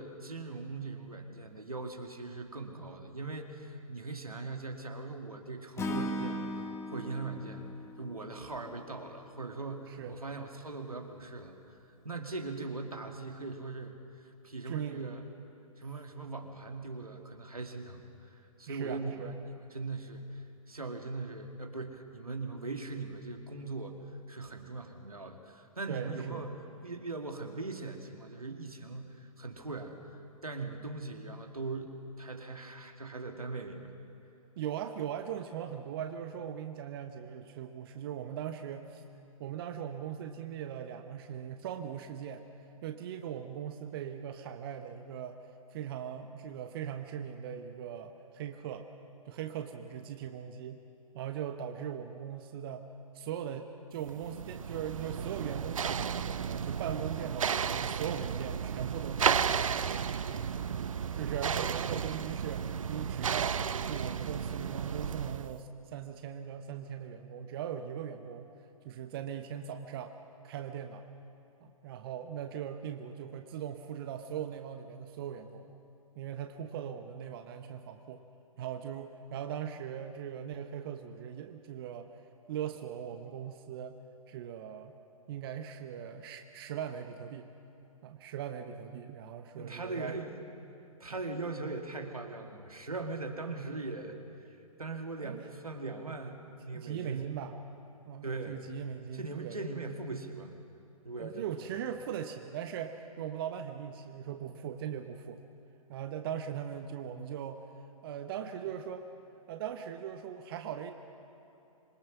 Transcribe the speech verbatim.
金融这种软件的要求其实是更高的，因为你可以想象一下，假假如说我这炒股软件或者银行软件，我的号要被盗了，或者说我发现我操作不了股市了，那这个对我打击可以说是比什么那个什么什么网盘丢了可能还心疼。所以我觉得你们你们真的是效率真的是呃不是你们你们维持你们这个工作是很重要很重要的。那你们有没有遇遇到过很危险的情况，就是疫情很突然，但是你们东西然后都还还就还在单位里面？有啊有啊，这种情况很多啊。就是说我给你讲讲几个有趣的故事。就是我们当时我们当时我们公司经历了两个事情，双毒事件。就第一个，我们公司被一个海外的一个非常这个非常知名的一个黑客就黑客组织集体攻击，然后就导致我们公司的所有的就我们公司电就是就是所有员工就办公电脑所有文件全部都就是而且这个攻击是你只要是我们公司我们公司能有三四千个三四千的员工，只要有一个员工就是在那一天早上开了电脑，然后那这个病毒就会自动复制到所有内网里面的所有员工，因为它突破了我们内网的安全防护。然后就然后当时这个那个黑客组织这个勒索我们公司这个应该是十十万枚比特币啊，十万枚比特币，然后说他这个他这个要求也太夸张了，十万枚在当时也当时我两算两万几亿美金吧，啊，对，这个几亿美金，这你们这你们也付不起吧？这我其实是付得起，但是我们老板很硬气，说不付，坚决不付。然后在当时他们就我们就呃当时就是说呃当时就是说还好这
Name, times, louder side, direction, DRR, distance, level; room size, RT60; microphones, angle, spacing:
voice 1, 0.0-7.7 8.0-11.8 12.0-15.2 15.8-19.3 19.7-24.0 24.3-30.0 30.4-31.9 32.2-33.9 89.6-90.4 91.0-94.1 94.4-97.2 98.2-98.6 99.1-100.5 101.0-101.7, right 3 dB, 80° right, 4 dB, 2.4 m, -40 dB
Acoustic guitar / Strum, 5.8-9.0, equal, 15° left, 1.6 m, -38 dB
voice 2, 14.7-15.1 18.7-19.3 25.9-26.4 34.6-39.0 39.4-42.4 42.8-45.4 45.7-48.9 49.3-50.8 51.1-52.9 53.1-59.7 60.3-60.5 61.2-68.5 68.8-70.1 70.4-71.0 71.6-75.7 76.1-78.2 78.6-82.1 82.5-84.0 84.3-84.9 85.3-87.5 88.0-90.3 91.1-91.2 95.2-95.4 96.7-97.6 98.0-99.6 101.2-105.4 105.9-107.6 108.0-109.0 109.5-110.9, right 9 dB, 40° right, 7 dB, 1.1 m, -40 dB
sound 1, 54.1-65.6, right 7 dB, 65° right, 0.7 m, -33 dB
26.0 x 22.5 x 6.1 m, 2.8 s
figure-of-eight pair, 120°, 18 cm